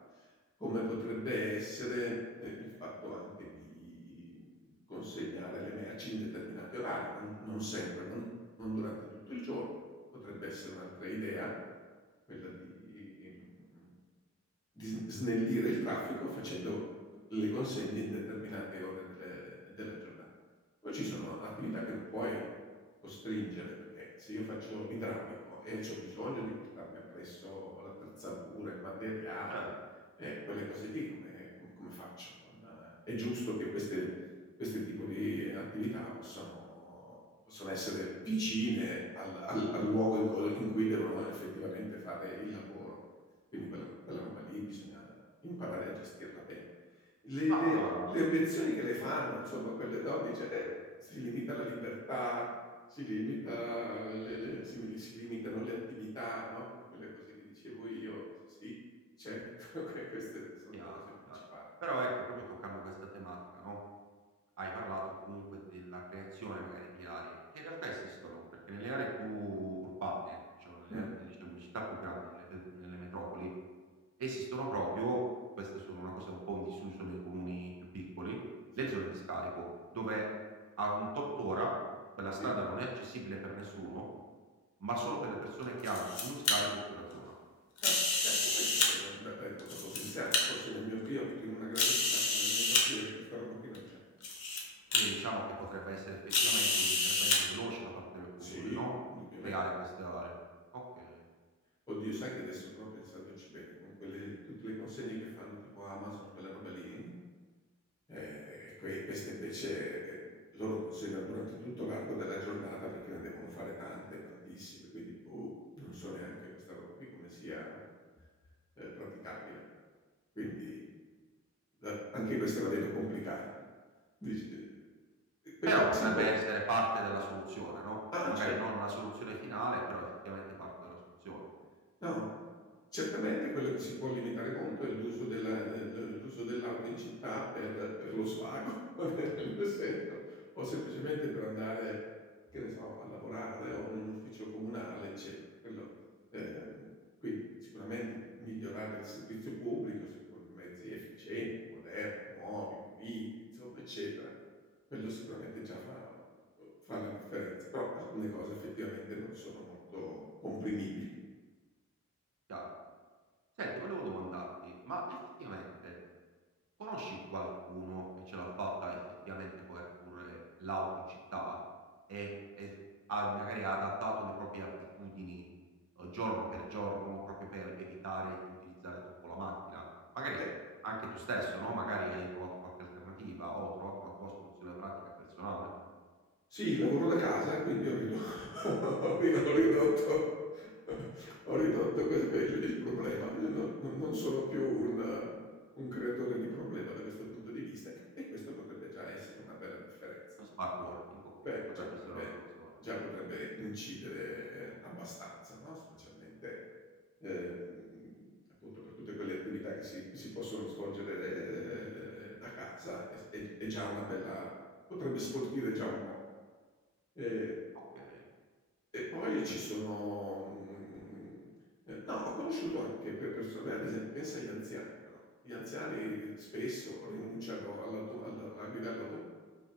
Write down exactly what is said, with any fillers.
come potrebbe essere, ehm, il fatto anche di consegnare le merci in determinati orari, non non sempre, non non durante tutto il giorno. Potrebbe essere un'altra idea quella di mhmm, di s snellire il traffico facendo le consegne in determinate ore delle della giornata. Poi ci sono attività che non puoi costringere, perché se io faccio l'idraulico e c'ho bisogno di portarmi appresso l'attrezzatura, il materiale e quelle cose lì, come come faccio? Non è giusto che queste queste tipo di attività possano possono essere vicine al al al luogo in co in cui devono effettivamente fare il lavoro. Quindi quella quella roba lì bisogna imparare a gestirla bene. Le Ma le le obiezioni che le fanno, insomma, quelle do dice: "Eh, si limita la libertà, si limita le le si si limitano le attività", no, quelle cose che dicevo io. Sì, certo, que queste sono le cose chiaro, chiaro. principali. Però ecco, proprio toccando questa tematica, no, hai parlato comunque della creazione magari di aree, che in realtà esistono, perché nelle aree più urbane, diciamo nelle Mh. aree diciamo di città più grandi, nelle nelle metropoli, esistono proprio, queste sono una cosa un po' in disuso nei comuni più piccoli, le Sì, zone di scarico, dove a un tot ora quella sì, strada non è accessibile per nessuno, ma solo per le persone che hanno sullo scarico quella zona. certo, certo, questo è un bel potenziale. Forse nel mio io abito in una grande città, nel mio quartiere questa roba qui non c'è. Quindi diciamo che potrebbe essere effettivamente un intervento veloce da parte del comune, Sì, no, indubbiamente. creare queste aree. Okay. Oddio, sai che adesso proprio pensandoci bene, con quelle tutte le consegne che fanno tipo Amazon, quella roba lì, ehm, que queste invece, ehm, loro consegnano durante tutto l'arco della giornata perché ne devono fare tante, tantissime, quindi boh, non so neanche questa roba qui come sia, ehm, praticabile. Quindi da anche questa la vedo complicata. Dici e Però questo sì, potrebbe poi essere parte della soluzione, no, ah, magari non certo. la soluzione finale, però effettivamente parte della soluzione. No, certamente quello che si può limitare molto è l'uso della del l'uso dell'auto in città per per lo svago, nel senso, o semplicemente per andare, che ne so, a lavorare o in un ufficio comunale, eccetera. Quello, ehm, quindi sicuramente migliorare il servizio pubblico, se con mezzi efficienti, moderni, nuovi, puliti, insomma, eccetera. Quello sicuramente già fa fa la differenza, però alcune cose effettivamente non sono molto comprimibili. Chiaro. Senti, volevo domandarti, ma effettivamente conosci qualcuno che ce l'ha fatta effettivamente poi a ridurre l'auto in città e e ha magari ha adattato le proprie abitudini, uhm, giorno per giorno proprio per evitare di utilizzare troppo la macchina? Eh, Magari anche tu stesso, no, magari hai trovato qualche alternativa o trovato una tua soluzione pratica personale? sì, lavoro da casa e quindi ho rido ho ri ho ridotto ho ridotto que que il problema. Non non non sono più un un creatore di problema da questo punto di vista e questo potrebbe già essere una bella differenza. Lo smart working, okay, Beh, già potrebbe essere una beh, soluzione. già potrebbe incidere, ehm, abbastanza, no, specialmente, ehm, appunto per tutte quelle attività che si si possono svolgere, ehm, da casa è s è è già una bella potrebbe sfoltire già un po'. Ehm, Okay. e poi ci sono mhmm, ehm, no, ho conosciuto anche pe persone, ad esempio pensa agli anziani però. Gli anziani spesso rinunciano all'auto alla a guidare l'auto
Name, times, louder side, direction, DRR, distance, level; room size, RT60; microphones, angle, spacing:
voice 1, 0.6-8.2 8.6-9.7 10.2-11.5 12.3-13.9 14.7-16.9 17.3-20.2 20.8-22.4 23.0-29.7 30.2-34.1 34.6-37.2 37.5-43.0 43.5-45.2 45.4-46.6 47.2-47.8 48.1-50.7 51.0-52.5 52.9-57.1 57.4-58.2 58.6-58.7 59.2-60.8 61.5-61.7 70.9-71.1 78.8-78.9 82.4-82.5 87.8-87.9 88.2-94.0 98.4-98.8 99.1-99.5 101.9-107.1 108.1-115.5 115.8-117.9 118.8-119.6 120.4-120.8 121.8-123.4 124.2-124.6 125.6-126.3 128.1-128.5 132.0-132.3 132.9-142.0 142.5-145.3 145.6-145.9 146.3-146.9 147.2-154.3 154.9-156.1 156.6-161.1 180.3-180.4 186.5-190.3 190.5-195.4 195.7-197.9 198.2-200.2 201.4-202.3 202.8-206.6 207.2-208.3 208.6-214.5 214.9-216.1 217.2-217.6 218.9-221.5 221.8-224.9 225.4-229.2, equal, 20° left, -7 dB, 0.6 m, -38 dB
voice 2, 47.5-48.1 60.7-61.4 61.8-63.8 64.6-70.4 70.6-73.5 74.2-75.2 75.6-78.4 78.8-79.7 79.9-80.3 80.8-81.8 82.2-84.1 84.8-87.3 94.9-98.9 99.4-100.3 100.7-101.2 125.7-128.0 128.3-131.0 131.2-131.4 162.5-162.7 163.6-166.0 166.8-169.0 169.3-171.6 172.1-172.7 173.1-174.7 175.0-175.4 176.0-179.8 180.1-180.4 180.8-185.0 185.4-185.7 189.5-189.6 200.4-201.2 202.1-202.2 202.6-202.7 218.0-218.2, right 2 dB, 85° right, -1 dB, 0.5 m, -39 dB
sound 1, 85.6-86.5 87.8-88.9 89.6-90.4 91.1-91.2 91.8-92.8 93.7-93.8 94.2-94.6 94.9-95.0 96.3-97.4, left 3 dB, 60° left, 0.4 m, -30 dB
2.7 x 2.2 x 2.5 m, 1.4 s
head